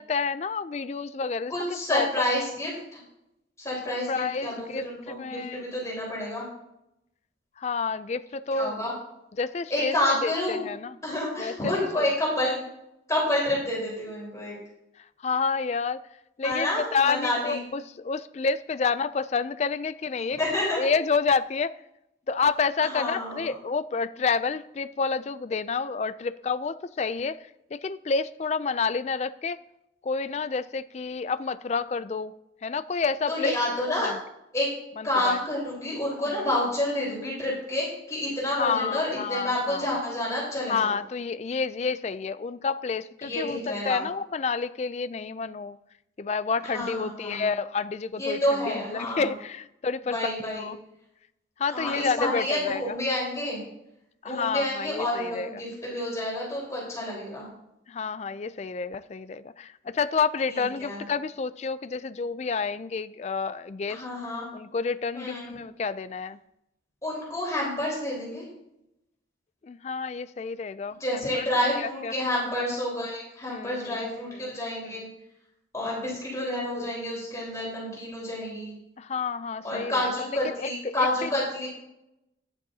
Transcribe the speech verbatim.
लगता है ना वीडियोस वगैरह, जैसे कुछ कि सरप्राइज गिफ्ट, सरप्राइज गिफ्ट क्या, सरप्राइज तो फिर गिफ्ट उनको गिफ्ट भी में, तो देना पड़ेगा। हाँ गिफ्ट तो क्या होगा? जैसे एक स्टेज पे काम देते हैं ना करूं वैसे तो उनको एक चलेगा। कपल कपल ट्रिप दे देती हूँ उनको एक। हाँ यार, है लेकिन ना, पता नहीं वो मनाली। उस उस प्लेस पे जाना पसंद करेंगे कि नहीं, एक एज हो जाती है। तो आप ऐसा करना, ट्रि, हाँ वो ट्रैवल ट्रिप वाला जो देना और ट्रिप का वो तो सही है, लेकिन प्लेस थोड़ा मनाली ना रख के कोई ना, जैसे कि आप मथुरा कर दो, है ना, कोई ऐसा तो प्लेस या तो जिसको ना मन एक मन काम कराए। करूंगी, उनको ना हम्म। वाउचर दे दूंगी ट्रिप के कि इतना बजट है हाँ और इतने में हाँ आपको हाँ जहां जाना चले जाओ। हाँ, तो ये ये ये सही है उनका प्लेस, क्योंकि ये हो ठीक सकता है रहेगा। ना वो मनाली के लिए नहीं मन हो, कि भाई वहाँ ठंडी हाँ होती है, हाँ, आंटी जी को ये थोड़ी तो है, ठंडी लगे, हाँ। थोड़ी वही पसंद ना वही। हो। हाँ, तो हाँ, ये इस ज्यादा बहाने ये बेटर घूम रहेगा। भी आएंगे, घूम भी हाँ हाँ, आएंगे ये और सही रहेगा। गिफ्ट भी हो जाएगा तो उनको अच्छा लगेगा। हाँ हाँ, ये सही रहेगा, सही रहेगा। अच्छा, तो आप रिटर्न ठीक है। गिफ्ट का भी सोचे हो कि जैसे जो भी आएंगे गेस्ट, हाँ हाँ। उनको रिटर्न गिफ्ट हम्म। में क्या देना है? उनको हैम्पर्स दे देंगे। हाँ, ये सही रहेगा। जैसे हैम्पर्स में ड्राई क्या फ्रूट क्या? के हैम्पर्स हो गए, हैम्पर्स हम्म ड्राई फ्रूट के हो हम्म जाएंगे। हम्म। और बिस्किट वगैरह हो जाएंगे, उसके अंदर नमकीन हो जाएगी। हाँ हाँ, और सही रहेगा, काजू लेकिन कतली, एक एक काजू चीज, कतली।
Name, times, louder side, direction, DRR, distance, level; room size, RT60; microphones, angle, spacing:
voice 1, 0.0-1.5 1.9-2.1 3.9-5.6 7.6-8.8 9.4-10.0 10.2-11.0 11.4-12.1 15.2-16.0 16.4-20.4 20.8-21.7 22.3-27.4 27.7-29.6 30.0-32.3 32.6-33.6 33.9-34.2 35.0-35.4 36.3-36.5 38.6-39.9 40.7-45.8 46.2-50.2 50.5-50.8 51.6-53.0 54.2-55.6 57.9-64.0 64.5-66.4 69.6-71.4 71.8-72.1 73.5-74.6 79.0-80.1 80.4-81.3, left 5 dB, 35° left, 14 dB, 0.3 m, -29 dB
voice 2, 1.5-3.0 3.6-6.4 8.5-8.9 9.7-10.6 11.0-12.6 13.1-14.6 16.4-17.6 20.4-20.8 22.8-23.5 33.3-34.1 34.5-34.7 35.0-41.0 43.2-44.0 46.6-47.5 48.2-49.3 50.1-50.7 51.7-53.6 54.2-57.5 60.5-61.0 63.9-64.5 65.1-65.5 67.0-68.5 71.0-75.1 75.7-78.7 79.6-81.7, left 1 dB, 15° left, -6 dB, 4.2 m, -29 dB
12.5 x 10.5 x 2.8 m, 0.83 s
head